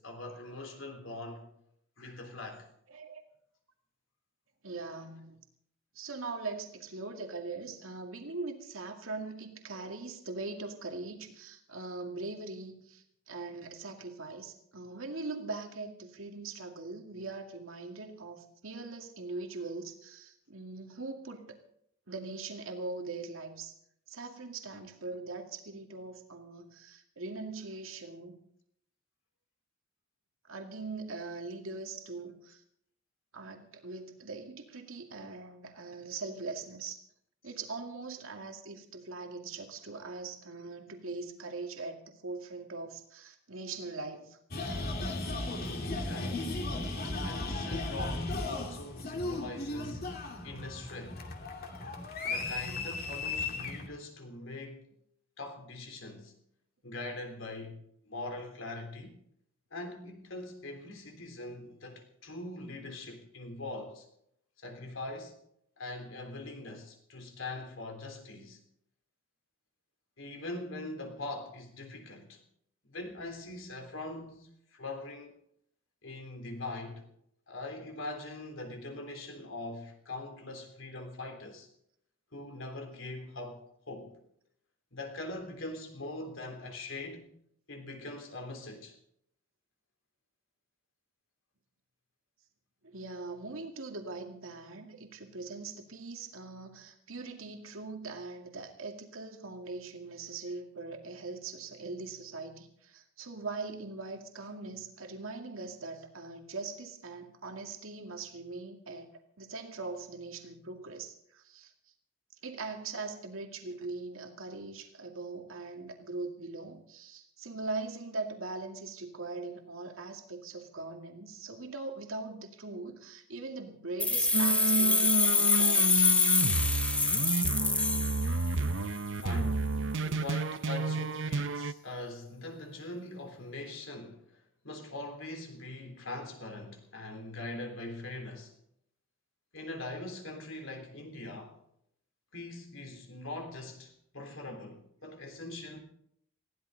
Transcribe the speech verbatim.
our emotional bond with the flag. Yeah. So now let's explore the colors. Uh, beginning with saffron, it carries the weight of courage, uh, bravery, and sacrifice. Uh, when we look back at the freedom struggle, we are reminded of fearless individuals mm, who put the nation above their lives. Saffron stands for that spirit of uh, renunciation, urging uh, leaders to act with the integrity and uh, the selflessness. It's almost as if the flag instructs to us uh, to place courage at the forefront of national life. And saffron also symbolizes inner strength, the kind that allows leaders to make tough decisions guided by moral clarity, and it tells every citizen that true leadership involves sacrifice and a willingness to stand for justice even when the path is difficult. When I see saffron flowering in the wind, I imagine the determination of countless freedom fighters who never gave up hope. The color becomes more than a shade, it becomes a message. Yeah, moving to the white band, it represents the peace, uh, purity, truth, and the ethical foundation necessary for a health soci- healthy society. So, while invites calmness, uh, reminding us that uh, justice and honesty must remain at the center of the national progress. It acts as a bridge between uh, courage above and growth below, symbolizing that balance is required in all aspects of governance. So, without, without the truth, even the bravest acts lose And the white also teaches us that the journey of a nation must always be transparent and guided by fairness. In a diverse country like India, peace is not just preferable but essential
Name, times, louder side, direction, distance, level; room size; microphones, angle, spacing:
voice 1, 0.0-1.5 2.0-2.7 45.5-46.7 47.2-50.2 50.4-51.3 52.2-54.9 55.4-56.4 56.8-57.8 58.0-59.2 59.7-64.1 64.6-65.4 65.8-68.6 70.2-72.4 72.8-75.3 76.0-77.1 77.5-81.7 82.3-84.2 84.9-87.3 87.7-89.0 129.2-129.7 130.0-138.6 139.5-141.6 142.3-145.8, left 2 dB, 70° left, 3.5 m, -42 dB
voice 2, 2.9-3.2 4.6-5.4 6.0-21.5 22.1-23.7 24.1-28.4 30.5-32.6 33.3-37.0 37.4-44.4 46.9-47.5 92.8-109.1 109.4-111.7 112.4-126.2, right 3 dB, 90° right, 2.3 m, -41 dB
sound 1, 44.5-53.9, left 2 dB, 50° left, 2.6 m, -36 dB
sound 2, 124.0-128.8, left 3 dB, 5° left, 0.7 m, -26 dB
sound 3, 124.3-131.7, right 3 dB, 65° right, 0.7 m, -31 dB
20.5 x 16.0 x 4.1 m
head